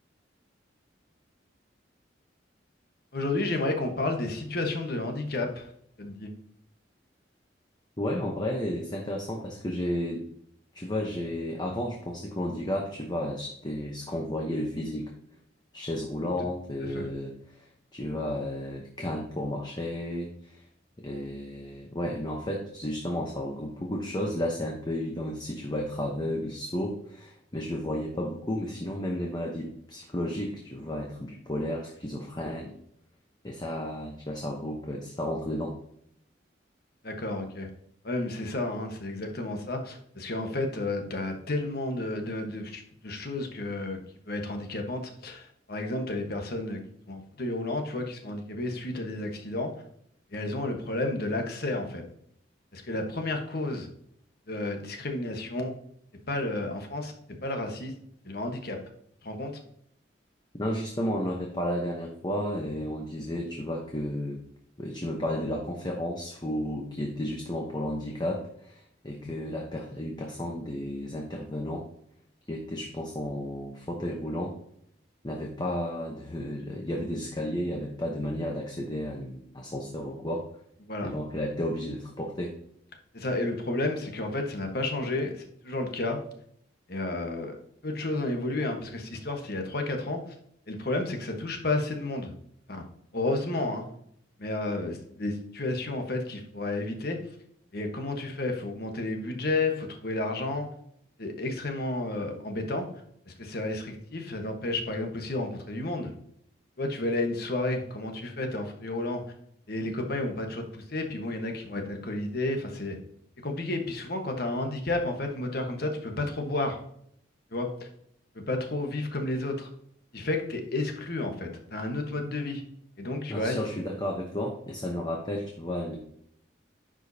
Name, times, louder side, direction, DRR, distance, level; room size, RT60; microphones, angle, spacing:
voice 1, 3.1-5.7 6.0-6.3 16.9-17.1 37.0-37.7 38.0-44.0 44.3-46.8 47.1-49.7 50.3-52.0 52.7-53.9 54.5-55.7 56.3-57.1 57.4-57.9 58.2-58.8 59.2-59.6 80.9-81.1 83.1-86.2 86.9-87.5 87.8-90.2 90.7-92.3 92.7-92.8 93.1-93.8 94.4-97.2 97.7-100.7 101.2-102.9 103.3-106.1 106.8-109.2 109.7-113.0 113.4-116.8 117.5-117.9 118.5-119.7 120.1-122.6 123.0-123.6, left 2 dB, 55° left, 4 dB, 1.3 m, -31 dB
voice 2, 8.0-10.2 10.7-15.1 15.7-20.7 21.0-32.7 33.4-35.8 60.6-64.4 64.8-71.9 72.5-74.6 75.2-80.5 81.0-82.6 123.3-126.0, left 1 dB, 25° left, 1 dB, 0.9 m, -33 dB
10.0 x 5.1 x 2.8 m, 0.69 s
head